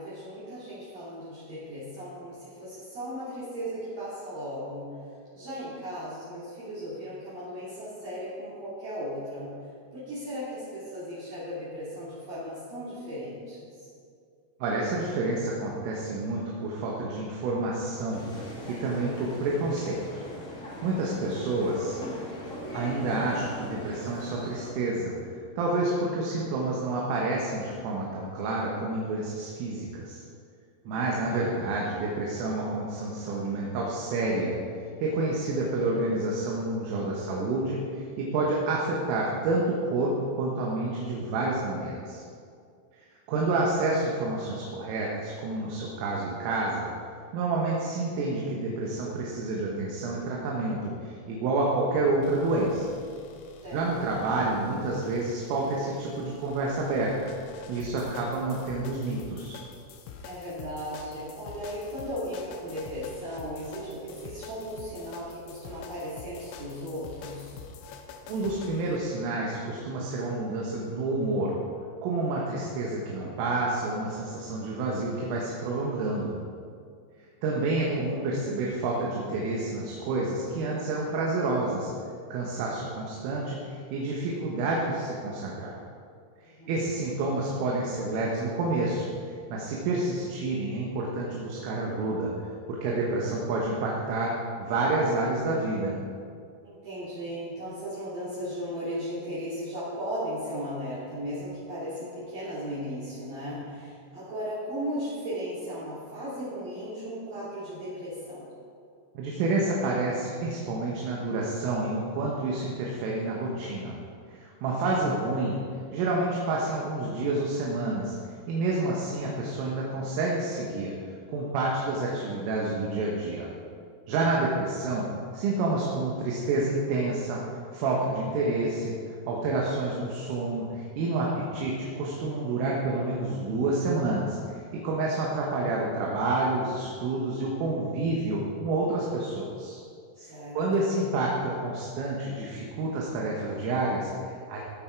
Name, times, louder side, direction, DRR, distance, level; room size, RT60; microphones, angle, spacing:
voice 1, 0.0-4.9 5.4-9.5 9.9-13.7 30.8-31.3 53.6-54.2 60.2-67.6 86.4-86.7 96.6-108.5 114.6-114.9 140.1-140.9, equal, 50° right, -12 dB, 4.2 m, -36 dB
voice 2, 14.6-20.2 20.8-22.0 22.7-30.2 30.9-34.6 35.0-42.2 43.3-46.9 47.3-52.9 53.7-57.1 57.7-59.6 68.3-71.5 72.0-76.3 77.4-81.9 82.3-85.7 86.7-92.3 92.7-96.0 109.2-114.0 114.3-115.6 115.9-120.9 121.3-123.5 124.1-125.1 125.3-127.4 127.7-128.9 129.3-139.8 140.5-144.6, right 2 dB, 80° right, -3 dB, 3.9 m, -29 dB
sound 1, 18.1-24.7, equal, 65° left, 0.7 m, -40 dB
sound 2, 52.2-69.0, left 6 dB, 85° left, 3.3 m, -47 dB
16.5 x 8.8 x 4.6 m, 2.3 s
omnidirectional pair, 5.8 m